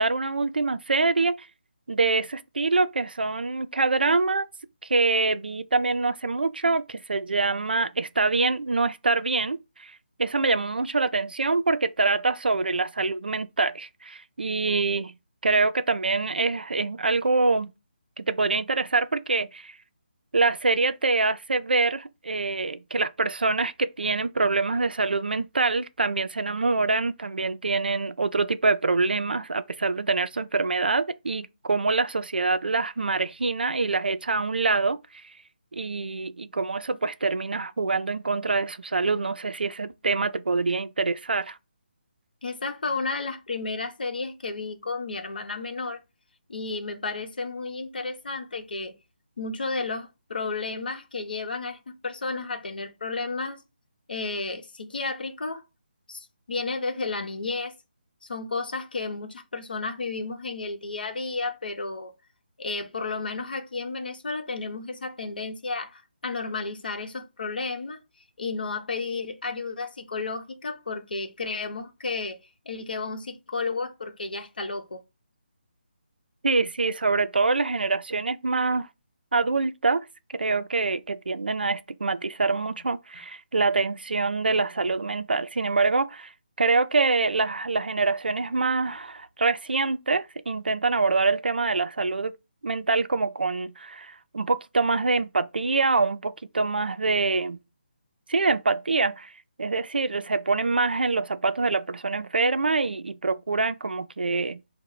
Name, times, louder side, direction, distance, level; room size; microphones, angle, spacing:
voice 1, 0.0-1.5 1.9-4.5 4.8-9.9 10.2-15.1 15.4-17.7 18.2-19.7 20.3-35.0 35.7-41.6 76.4-78.9 79.3-80.0 80.3-86.3 86.6-92.3 92.6-97.6 98.3-99.3 99.6-104.6, right 3 dB, 70° right, 0.4 m, -25 dB
voice 2, 42.4-46.0 46.5-49.0 49.4-53.6 54.1-55.6 56.1-57.7 58.2-62.1 62.6-68.0 68.4-72.4 72.7-75.0 82.7-82.9, left 3 dB, 65° left, 0.8 m, -32 dB
3.1 x 2.1 x 3.7 m
figure-of-eight pair, 150°, 5 cm